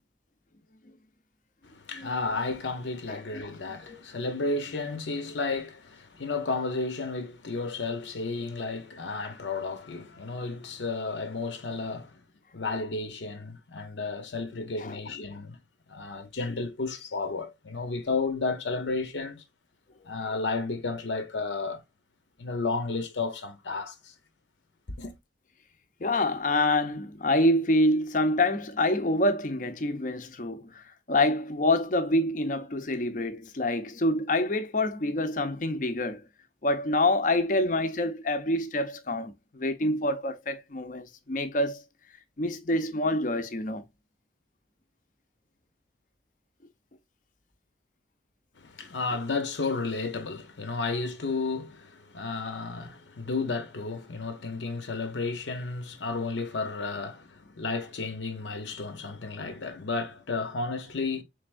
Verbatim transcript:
Ah, I completely agree with that. Celebrations is like, you know, conversation with yourself saying like, I'm proud of you. You know, it's uh, emotional uh, validation and uh, self-recognition, uh, gentle push forward. You know, without that celebrations, uh, life becomes like a, you know, long list of some tasks. Yeah, and I feel sometimes I overthink achievements through. Like, what's the big enough to celebrate? It's like, should I wait for bigger something bigger? But now I tell myself every steps count. Waiting for perfect moments make us miss the small joys, you know. Uh, that's so relatable. You know, I used to uh, do that too. You know, thinking celebrations are only for uh, life-changing milestones, something like that. But uh, honestly,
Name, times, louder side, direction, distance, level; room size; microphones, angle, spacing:
voice 1, 1.6-12.2 12.5-15.6 15.9-19.4 20.0-21.8 22.4-24.1 25.0-25.1 48.6-61.2, left 3 dB, 85° left, 0.8 m, -32 dB
voice 2, 3.1-3.4 3.9-4.0 5.3-5.4 14.8-15.0 26.0-36.2 36.6-41.8 42.4-43.8, left 1 dB, 45° left, 0.6 m, -27 dB
4.0 x 3.4 x 2.5 m
head